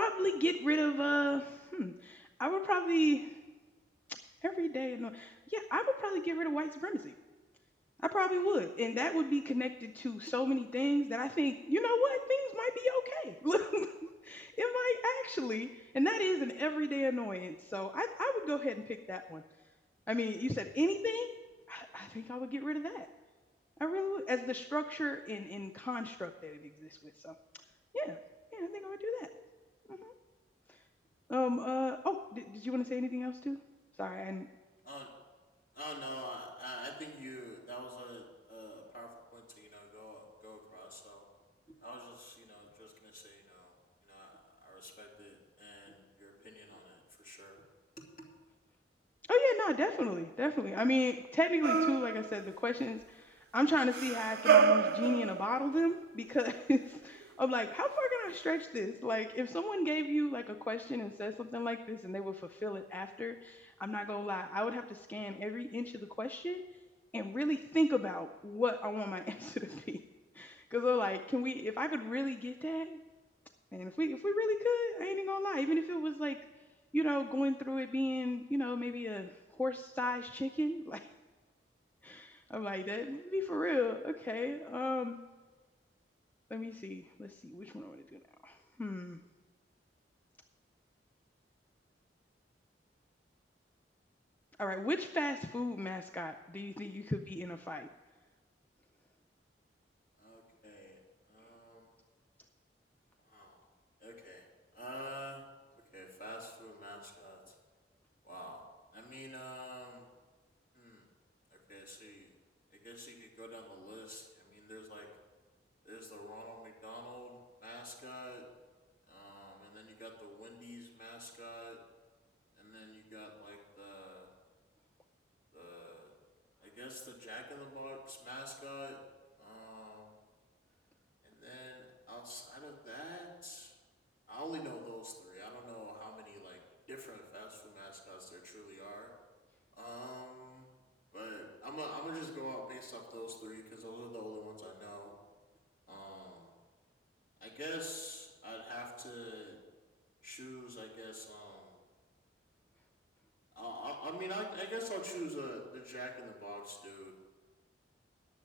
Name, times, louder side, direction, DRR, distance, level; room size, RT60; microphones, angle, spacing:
voice 1, 0.0-3.4 4.1-7.1 8.0-19.4 20.1-21.3 21.7-23.1 23.8-27.3 27.9-28.2 28.5-29.3 29.9-30.1 30.7-30.8 31.3-33.6 34.0-34.5 49.3-66.6 67.1-70.0 70.3-73.0 73.7-76.4 76.9-81.1 82.0-85.2 86.5-89.2 94.6-97.9, left 1 dB, 10° left, 5 dB, 0.3 m, -34 dB
voice 2, 35.7-41.2 41.8-43.8 44.0-47.6 100.2-101.0 101.3-101.9 103.2-103.6 104.0-104.4 104.7-105.4 105.9-107.5 108.2-108.6 108.9-110.0 110.7-111.1 111.5-112.3 112.7-115.1 115.8-118.4 119.1-121.8 122.6-124.3 125.5-126.1 126.6-129.0 129.4-130.1 131.2-133.7 134.3-136.6 136.9-139.1 139.8-140.7 141.1-145.2 145.9-146.5 147.4-149.6 150.2-151.8 153.5-157.2, equal, 50° left, -3 dB, 3.0 m, -47 dB
sound 1, 51.6-52.4 53.9-55.8 57.3-57.4, right 6 dB, 60° right, 0.4 m, -28 dB
10.5 x 7.2 x 7.6 m, 1.4 s
head